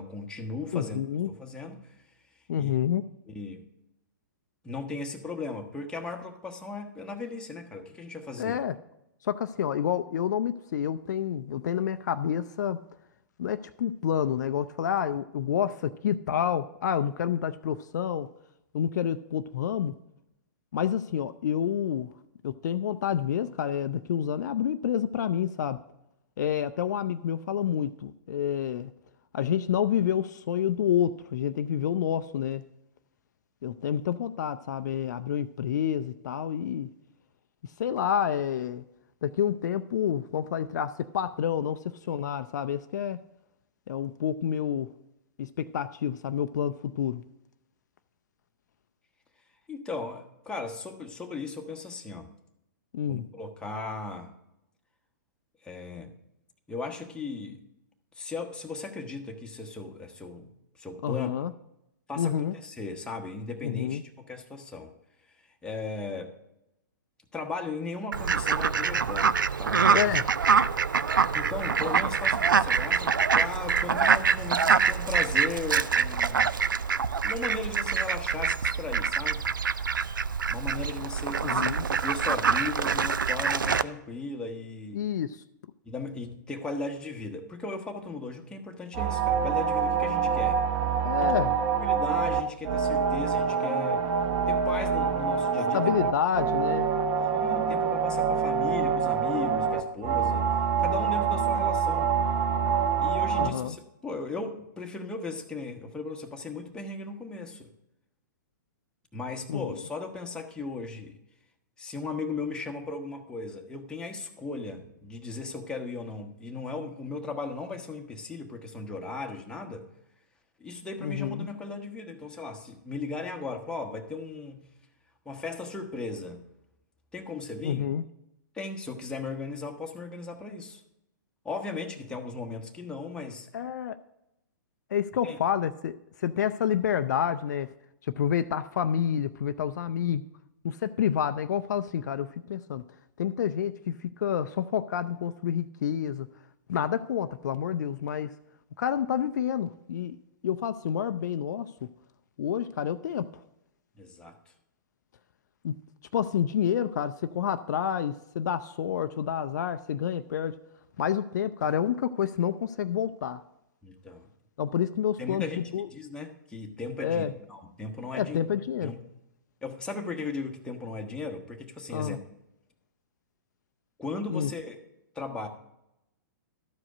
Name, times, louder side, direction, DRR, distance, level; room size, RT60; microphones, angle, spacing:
voice 1, 0.0-1.9 2.6-2.7 3.3-3.7 4.6-8.6 49.7-52.3 53.1-54.3 55.6-56.1 56.7-57.6 58.1-60.5 60.8-61.3 62.1-64.9 65.6-66.3 67.3-70.1 71.1-76.5 77.2-79.5 80.5-85.1 85.8-90.6 91.2-91.3 91.8-94.1 94.5-95.9 97.3-102.1 103.0-107.7 109.1-111.2 111.8-119.9 120.6-124.6 125.2-126.4 127.1-127.8 128.5-130.8 131.4-133.5 135.2-135.4 153.9-154.4 163.8-164.3 165.2-168.4 168.8-169.0 169.6-172.2 174.0-174.8 175.1-175.5, left 3 dB, 10° left, 2 dB, 1.1 m, -37 dB
voice 2, 0.7-1.3 2.5-3.0 8.4-8.7 9.2-12.8 13.4-18.3 18.7-19.9 20.7-22.1 22.4-25.8 26.4-28.9 29.3-32.6 33.6-36.9 37.8-38.8 39.2-43.2 43.9-44.9 45.4-47.2 52.9-53.3 61.0-61.5 62.2-62.5 63.6-64.0 69.9-70.2 81.4-81.9 84.9-85.4 91.0-91.6 95.7-96.9 103.4-103.8 109.5-109.7 121.0-121.5 127.6-128.0 133.5-134.0 134.9-137.7 138.2-140.2 140.6-142.8 143.2-146.3 146.7-148.3 148.8-150.2 150.4-151.7 152.4-153.3 155.6-155.7 156.1-160.5 161.0-163.4 164.6-165.4 165.7-165.9 167.0-167.3 168.1-168.9 171.9-172.2 174.3-174.5, left 9 dB, 65° left, 11 dB, 0.4 m, -28 dB
Fowl, 68.1-83.8, right 6 dB, 85° right, 0.4 m, -25 dB
sound 1, 88.9-103.5, right 6 dB, 30° right, 0.9 m, -26 dB
13.0 x 4.9 x 6.5 m, 0.86 s
hypercardioid pair, 120°, 10 cm